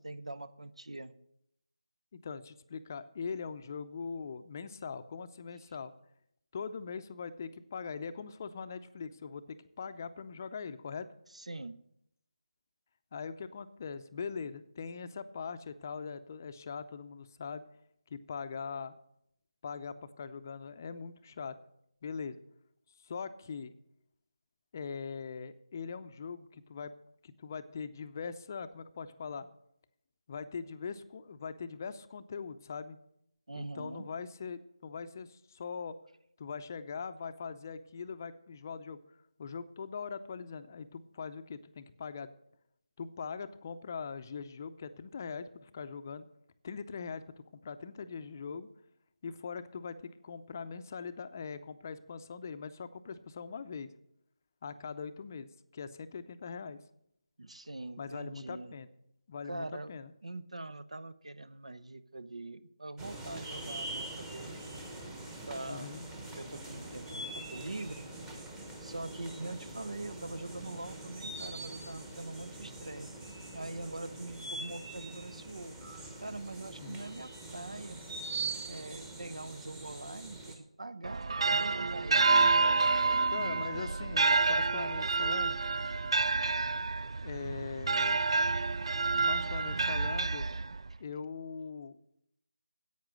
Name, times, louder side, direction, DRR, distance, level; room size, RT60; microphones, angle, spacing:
voice 1, 0.0-1.1 11.3-11.8 33.5-34.1 57.4-58.7 59.4-65.0 65.5-65.9 66.4-68.4 68.8-78.0 78.7-81.2 81.4-84.0 90.9-91.0, right 2 dB, 85° right, 15 dB, 0.9 m, -43 dB
voice 2, 2.1-5.9 6.5-11.1 13.1-17.6 18.1-18.9 19.6-21.5 22.0-22.4 23.0-23.7 24.7-26.9 27.2-29.5 30.3-33.0 33.5-36.0 36.4-39.0 39.4-42.3 43.0-46.3 46.6-47.2 47.6-48.7 49.2-53.9 54.6-56.8 58.0-58.9 59.3-60.1 65.7-66.1 76.8-77.0 83.3-85.6 87.2-88.2 89.3-90.5 91.0-92.0, left 5 dB, 30° left, 11 dB, 0.5 m, -41 dB
sound 1, 63.0-80.6, right 2 dB, 10° right, 1.0 m, -43 dB
sound 2, 81.0-91.0, right 3 dB, 55° right, 0.3 m, -29 dB
10.5 x 8.5 x 6.4 m, 0.76 s
figure-of-eight pair, 165°, 3 cm